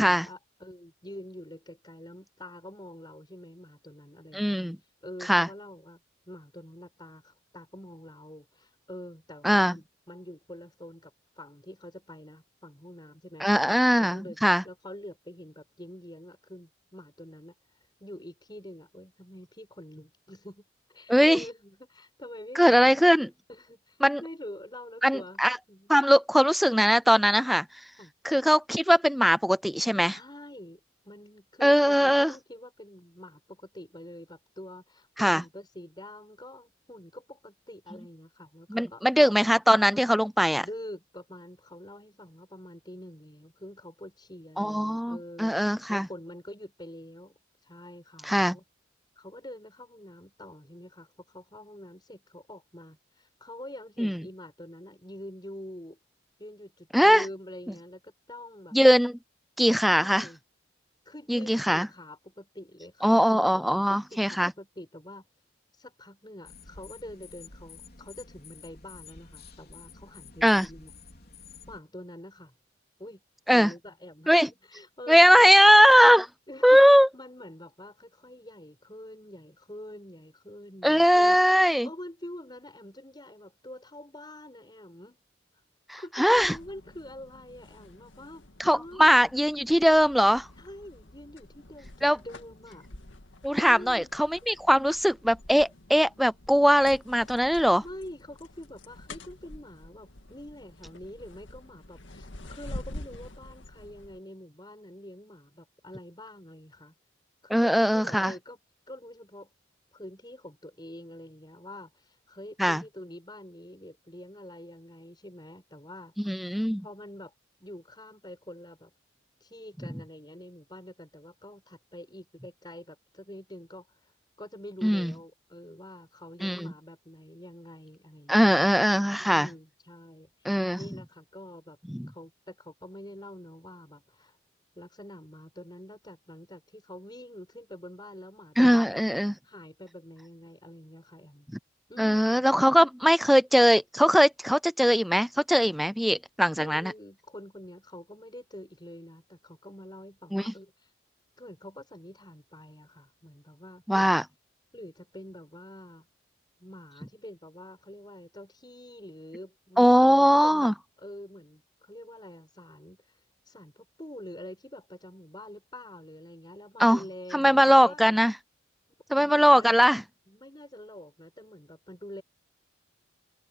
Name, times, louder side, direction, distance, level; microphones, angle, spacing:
voice 1, 0.0-4.6 5.0-6.0 6.3-13.6 13.9-14.4 14.6-17.5 18.0-20.6 20.9-22.9 23.5-25.4 25.7-26.0 28.0-28.1 30.1-30.8 31.0-39.3 40.6-48.6 49.2-56.0 56.4-58.8 59.9-60.4 61.0-65.3 65.7-70.9 71.7-72.5 73.0-73.2 73.5-75.6 76.0-76.8 77.1-85.2 85.9-89.2 90.6-92.9 93.6-94.1 97.8-106.9 107.4-108.6 108.9-109.5 109.9-116.4 116.8-117.3 117.6-118.9 119.4-128.5 129.3-131.8 132.1-134.4 134.7-139.0 139.4-141.5 141.9-142.5 146.6-150.9 151.4-154.1 154.7-156.1 156.6-160.7 161.0-163.2 163.5-168.2 169.1-169.7 170.3-172.2, left 1 dB, 20° left, 7.8 m, -46 dB
voice 2, 4.3-4.8 5.3-5.5 9.4-9.7 13.4-14.6 21.1-21.4 22.6-23.3 24.0-24.2 25.0-25.6 25.9-27.7 28.2-30.2 31.6-32.3 35.2-35.4 38.7-40.7 44.6-46.1 48.3-48.6 54.0-54.2 56.9-57.2 58.7-59.1 59.6-60.3 61.3-61.9 63.0-64.5 70.4-70.7 73.5-73.7 74.3-74.5 75.1-76.2 76.6-77.1 80.8-81.9 85.9-86.6 88.6-90.5 92.0-92.2 93.4-97.8 107.5-108.3 112.6-112.8 116.2-116.8 124.8-125.1 126.4-126.7 128.3-129.5 130.4-130.8 131.9-132.1 138.6-139.3 142.0-146.9 150.3-150.4 153.9-154.2 159.8-160.7 166.8-167.0 167.3-168.3 169.1-170.0, equal, ahead, 0.4 m, -21 dB
sound 1, 66.4-71.8, left 5 dB, 50° left, 3.5 m, -50 dB
sound 2, 86.3-104.2, left 1 dB, 75° left, 1.9 m, -47 dB
head